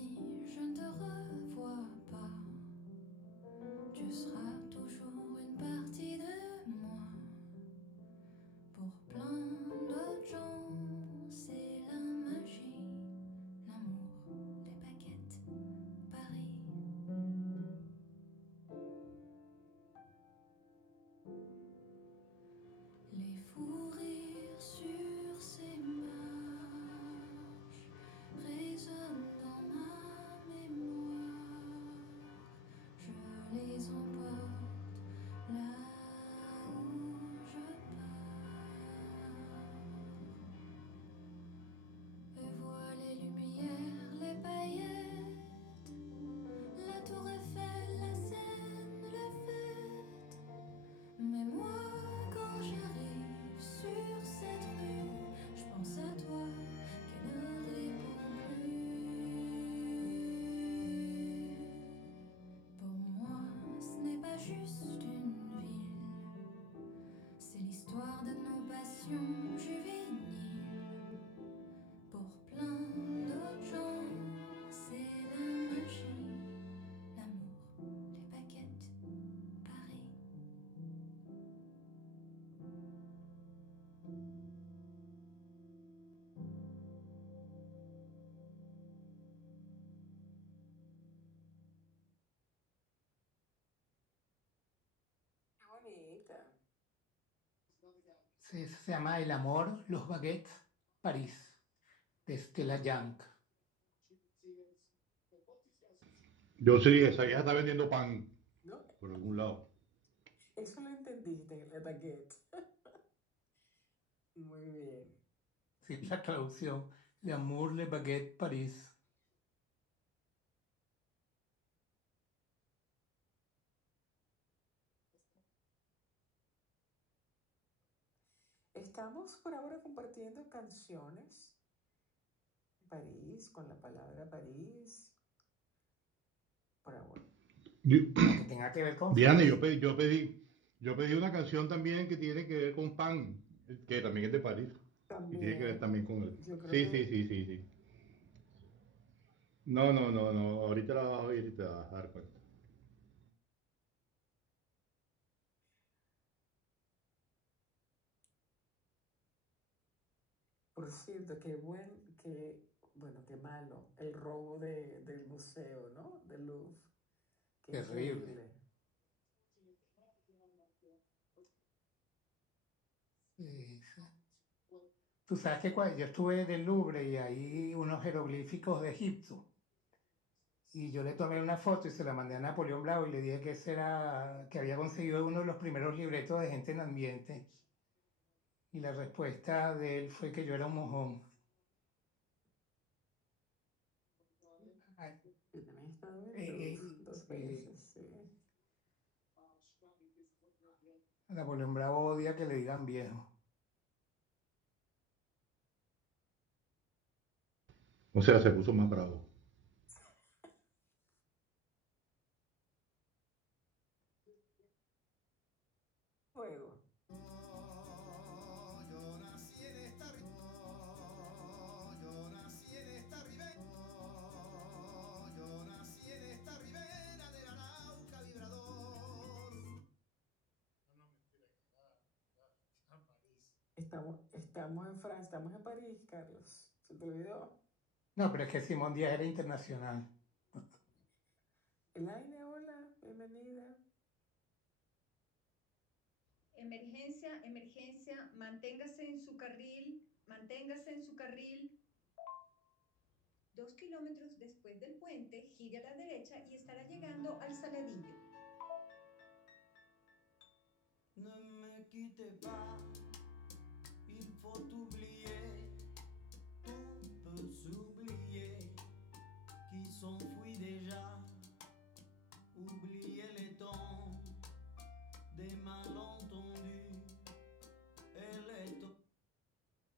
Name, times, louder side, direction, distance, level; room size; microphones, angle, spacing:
voice 1, 0.0-91.7 217.1-229.8 230.9-231.1 231.8-231.9 232.4-232.5 232.9-233.5 246.5-250.0 250.3-251.7 252.2-252.5 253.5-260.6 261.2-278.9, left 2 dB, 70° left, 1.2 m, -46 dB
voice 2, 95.6-96.5 108.6-108.8 110.4-112.2 112.5-112.6 113.6-113.8 114.4-115.1 128.4-131.5 132.9-135.1 136.8-137.2 145.1-145.9 146.3-147.0 160.8-162.6 162.9-166.9 167.7-168.6 194.6-194.7 195.5-198.3 209.9-210.4 216.3-216.8 233.8-237.5 241.9-243.8, left 1 dB, 5° left, 1.3 m, -49 dB
voice 3, 98.4-100.6 101.0-101.5 101.9-102.0 102.3-103.3 104.4-104.7 105.5-105.6 115.8-118.9 138.2-139.4 167.7-168.2 173.4-174.1 174.7-174.9 175.3-179.4 180.7-187.6 188.7-191.2 194.5-194.6 195.0-195.1 196.3-197.0 197.3-197.6 199.4-199.5 199.8-199.9 200.8-201.0 201.3-203.2 214.3-214.4 238.2-240.0 240.5-240.6, left 5 dB, 25° left, 0.6 m, -38 dB
voice 4, 106.6-108.2 109.0-109.6 137.8-138.4 139.1-140.3 140.8-143.4 143.7-144.7 145.4-146.3 146.7-147.6 149.7-152.2 208.1-209.2, right 7 dB, 35° right, 0.6 m, -31 dB
6.2 x 2.1 x 3.9 m
hypercardioid pair, 60°, 33 cm